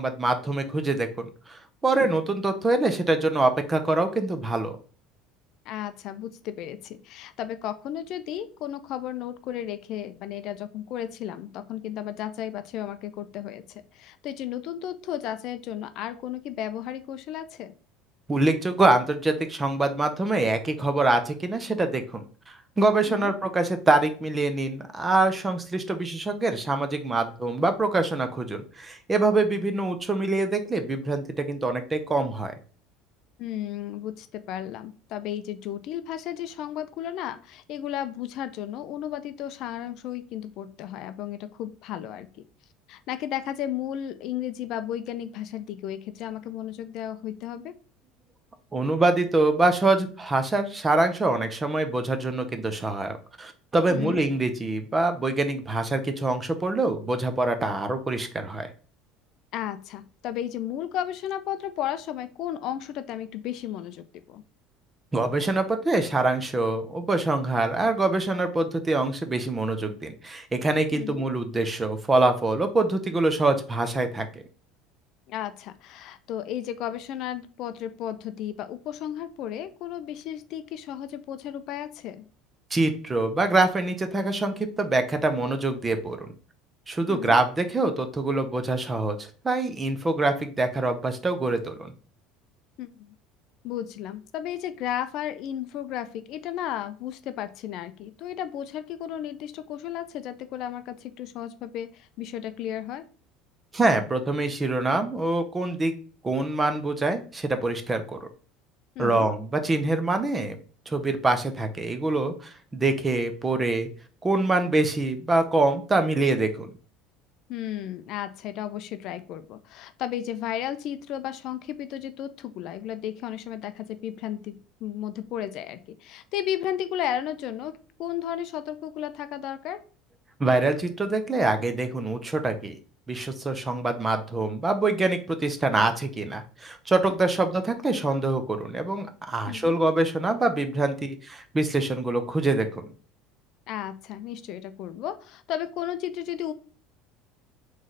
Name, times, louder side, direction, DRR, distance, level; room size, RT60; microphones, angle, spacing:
voice 1, 0.0-4.8 18.3-32.5 48.7-58.7 65.1-74.3 82.7-86.3 86.9-91.9 103.7-105.9 106.2-108.3 109.0-110.6 110.9-113.9 114.2-116.7 130.4-132.8 133.1-142.9, right 2 dB, 15° right, 8 dB, 0.6 m, -25 dB
voice 2, 5.7-17.7 23.0-23.3 33.4-42.5 42.9-47.7 53.9-54.2 59.5-64.4 70.9-71.2 75.3-82.3 87.1-87.4 92.8-93.1 93.6-103.1 109.0-109.3 117.5-129.8 139.4-139.8 143.7-146.5, left 11 dB, 55° left, 11 dB, 0.4 m, -34 dB
4.0 x 3.1 x 3.8 m, 0.40 s
cardioid pair, 145°, 0 cm